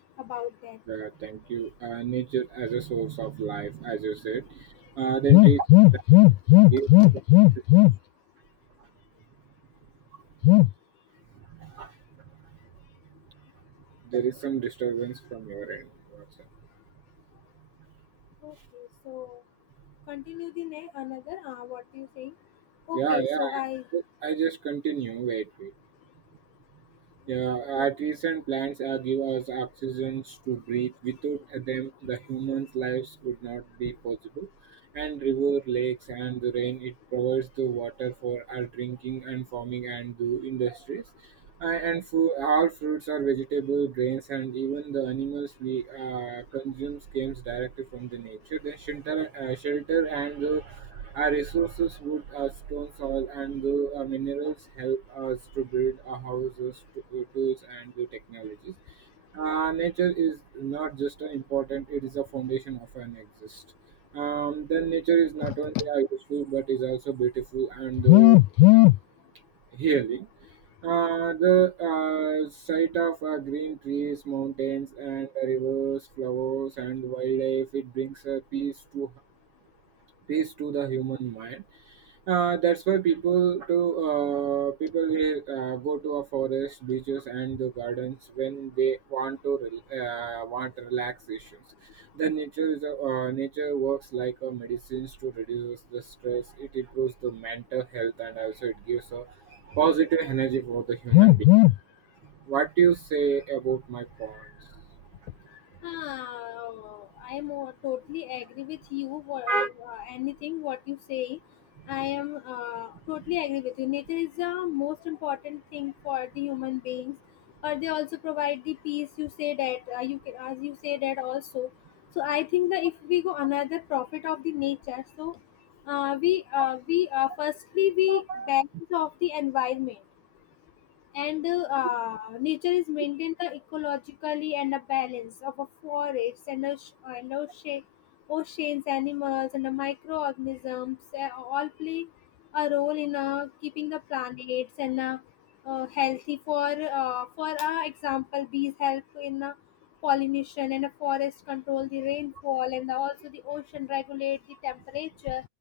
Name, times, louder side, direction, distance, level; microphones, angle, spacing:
voice 1, 0.2-0.8 5.3-8.0 10.4-10.7 18.4-19.4 20.1-22.3 22.9-23.8 27.5-27.6 65.4-65.8 68.1-69.0 101.1-101.7 105.8-109.6 109.9-111.4 111.9-117.2 117.6-121.7 122.2-125.3 125.9-130.0 131.1-137.8 138.3-142.1 142.5-145.2 145.7-149.5 150.0-153.2 153.5-154.4 154.6-155.4, left 19 dB, 85° left, 1.8 m, -24 dB
voice 2, 0.9-5.6 6.7-6.9 11.5-12.0 14.0-16.2 22.9-23.6 23.9-25.7 27.3-41.3 41.6-56.8 57.1-59.1 59.3-63.6 64.1-68.4 69.7-70.3 70.8-79.1 80.3-101.3 102.5-104.7 109.5-109.7 126.6-126.7 128.1-128.5, right 8 dB, 75° right, 1.4 m, -29 dB
omnidirectional pair, 3.9 m